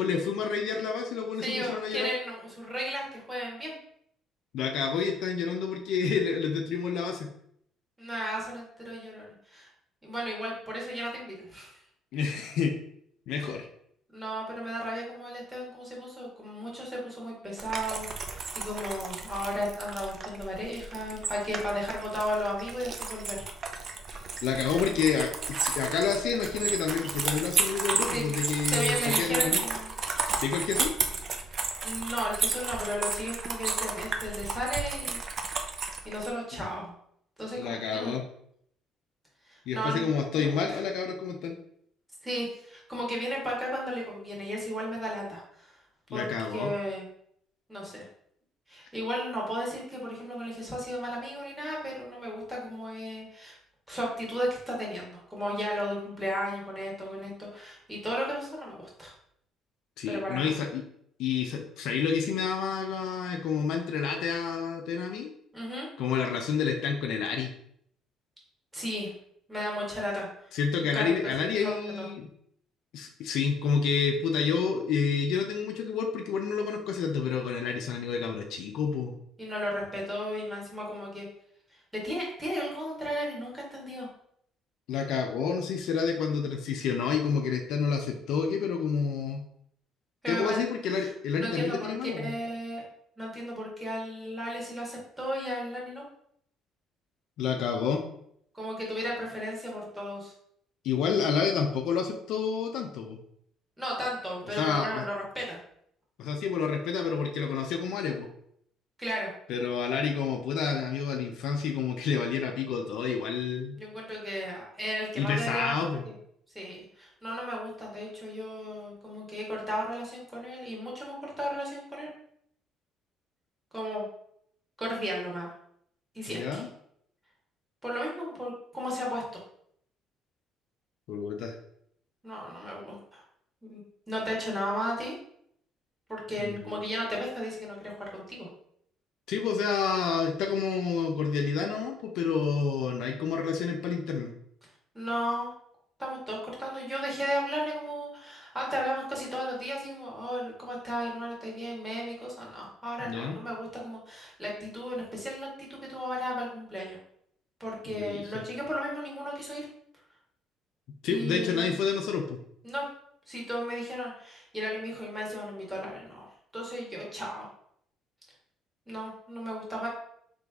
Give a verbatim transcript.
Le suma raidear la base y lo pone sí, su quieren no, sus reglas que jueguen bien. La cagó y están llorando porque les destruimos la base. Nada, se lo entero llorar. Bueno, igual por eso ya no te invito. Mejor. No, pero me da rabia como el Esteban como se puso, como mucho se puso muy pesado. Y como ahora anda buscando pareja. ¿Para qué? Para dejar botados a los amigos y después volver. La cagó porque acá lo hacía, imagino que también se también lo hace muy bien. Sí, se veía me dijeron. ¿Sí con qué sí? No, el queso no, pero lo sigue como que este, le sale y, y no solo chao. Entonces, la cagó. Y después no, como estoy mal, a la cabra ¿cómo está? Sí, como que viene para acá cuando le conviene y es igual me da lata. Porque, la cagó. No sé. Igual no puedo decir que por ejemplo con el Jesús ha sido mal amigo ni nada, pero no me gusta como es su actitud que está teniendo. Como ya lo de cumpleaños, con esto, con esto. Y todo lo que pasa no me gusta. Sí, no, y, y ¿sabéis lo que sí me daba la, como más entrelate a tener a mí? Uh-huh. Como la relación del Stan con el Ari. Sí, me da mucha lata. Siento que a Ari, a Ari hay... Sí, como que, puta, yo eh, yo no tengo mucho que ver porque igual no lo conozco hace tanto, pero con el Ari son amigos de cabros chicos, po. Y no lo respetó y más encima como que... Le tiene, tiene algo contra el Ari, nunca entendió. La cagó, no sé si será de cuando transicionó y como que el Stan no lo aceptó, ¿qué? Pero como... ¿Qué puedo decir? Porque el Ari, el Ari no, entiendo por qué, eh, no entiendo por qué al Ale sí lo aceptó y al Ari no. La cagó. Como que tuviera preferencia por todos. Igual al Ale tampoco lo aceptó tanto. No tanto, pero o sea, no, lo respeta. O sea, sí, pues lo respeta, pero porque lo conoció como Ale, pues. Claro. Pero al Ari como puta amigo de la infancia y como que le valiera pico todo, igual... Yo encuentro que era el que y más... pesado, me... Sí. No, no me gusta, de hecho yo como que he cortado relación con él y muchos hemos cortado relación con él. Como cordial nomás. Y siempre. ¿Ya? Por lo mismo, por cómo se ha puesto. ¿Por vuelta? No, no me gusta. No te ha hecho nada más a ti. Porque mm. como que ya no te pesca, dice que no quiere jugar contigo. Sí, pues o sea, está como cordialidad, ¿no? Pues, pero no hay como relaciones para el internet. No. Estamos todos cortando. Yo dejé de hablarle como... Antes hablábamos casi todos los días, así como, oh, ¿cómo estás, hermano? ¿Estás bien? Meme y cosas. No, ahora no, no, no me gusta como la actitud, en especial la actitud que tuvo ahora para el cumpleaños. Porque sí, los chicos por lo mismo ninguno quiso ir. Sí, y... de hecho nadie fue de nosotros, pues. No, sí, todos me dijeron, y el Ale me dijo, y más encima me invitó a la vez, no. Entonces yo, chao. No, no me gustaba.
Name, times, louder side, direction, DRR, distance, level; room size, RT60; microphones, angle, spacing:
voice 1, 0.0-2.1 4.5-7.3 12.1-12.8 13.3-13.7 24.4-29.6 30.4-30.9 37.6-38.2 39.7-41.6 46.1-46.7 60.0-60.8 61.2-65.3 66.0-67.5 70.5-72.3 72.9-79.2 84.9-89.4 90.3-92.3 97.4-98.0 100.8-103.2 104.6-105.0 106.2-108.3 109.5-113.8 115.2-116.0 126.3-126.7 131.1-131.5 136.4-136.8 139.3-144.3 153.0-153.4 157.9-158.3 161.0-162.4, left 6 dB, 75° left, 3 dB, 0.5 m, -29 dB
voice 2, 1.4-3.8 8.0-9.7 10.0-11.8 13.4-13.5 14.1-23.5 28.1-28.3 28.7-29.9 31.8-35.2 36.0-36.9 37.4-38.2 39.5-40.8 42.2-45.8 46.1-47.1 47.7-48.1 48.7-53.6 53.9-59.1 60.1-60.5 65.5-65.9 68.7-69.1 69.5-70.3 70.8-71.1 71.6-71.7 72.0-72.1 79.4-81.3 81.9-84.1 90.2-90.6 90.9-91.1 91.4-92.8 93.2-96.0 98.5-100.3 103.8-105.6 109.0-109.3 113.8-115.7 116.1-116.2 116.6-122.1 123.7-124.1 124.8-125.5 126.1-126.7 127.8-129.2 132.2-133.2 133.6-133.8 134.1-135.2 136.1-138.5 144.9-145.5 146.0-157.0 157.6-159.7 161.1-161.8 162.6-162.9 163.3-166.2 166.5-167.5 168.9-169.9, equal, 10° right, -3 dB, 1.7 m, -35 dB
sound 1, 17.6-36.3, right 4 dB, 45° right, 0.6 m, -32 dB
3.8 x 3.4 x 3.5 m, 0.70 s
cardioid pair, 100°, 0 cm